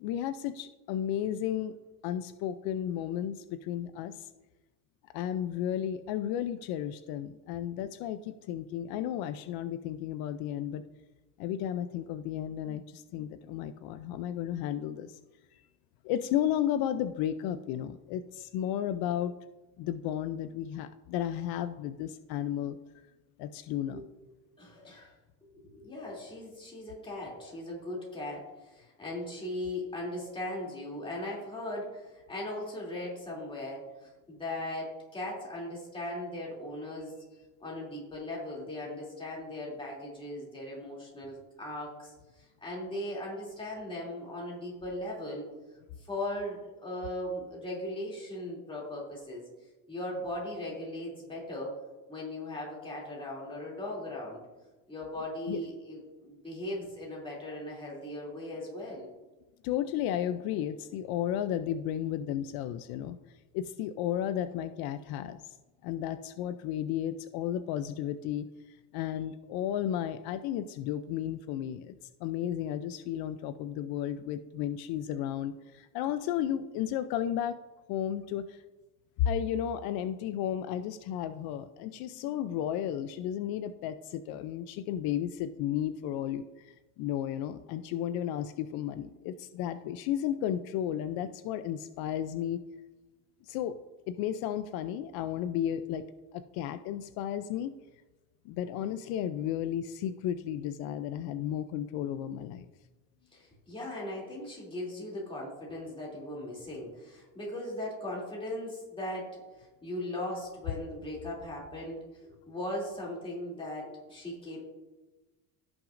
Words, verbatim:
We have such amazing unspoken moments between us. I'm really, I really cherish them. And that's why I keep thinking, I know I should not be thinking about the end, but every time I think of the end and I just think that, oh my God, how am I going to handle this? It's no longer about the breakup, you know, it's more about the bond that we have, that I have with this animal that's Luna. Yeah, she's she's a cat. She's a good cat, and she understands you. And I've heard and also read somewhere that cats understand their owners on a deeper level. They understand their baggages, their emotional arcs, and they understand them on a deeper level for um, regulation pur- purposes. Your body regulates better when you have a cat around or a dog around. Your Yeah, body eh, behaves in a better and a healthier way as well. totally, I agree. It's the aura that they bring with themselves, you know. It's the aura that my cat has. And that's what radiates all the positivity and all my, I think it's dopamine for me. It's amazing. I just feel on top of the world with when she's around. And also, you, instead of coming back home to, I, you know, an empty home, I just have her. And she's so royal. She doesn't need a pet sitter. I mean, she can babysit me for all you know, you know, and she won't even ask you for money. It's that way. She's in control, and that's what inspires me. So it may sound funny. I want to be a, like a cat inspires me. But honestly, I really secretly desire that I had more control over my life. Yeah, and I think she gives you the confidence that you were missing, because that confidence that you lost when the breakup happened was something that she came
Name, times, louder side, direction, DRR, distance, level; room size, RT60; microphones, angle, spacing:
voice 1, 0.0-1.7 2.0-4.3 5.1-10.8 11.4-15.2 15.5-15.6 16.0-19.3 19.8-22.8 23.4-24.0 55.5-55.6 59.6-63.2 63.5-65.5 65.8-71.9 72.2-77.6 77.9-78.6 79.2-92.6 93.4-93.8 94.1-96.1 96.3-97.8 98.4-102.7, left 10 dB, 75° left, 11 dB, 0.5 m, -33 dB
voice 2, 24.6-25.1 25.5-37.1 37.6-42.1 42.6-45.5 46.0-49.4 49.9-51.8 52.1-54.4 54.9-59.1 103.3-112.0 112.5-114.6, left 1 dB, 15° left, -4 dB, 2.8 m, -38 dB
16.0 x 6.1 x 2.6 m, 1.1 s
cardioid pair, 155°, 37 cm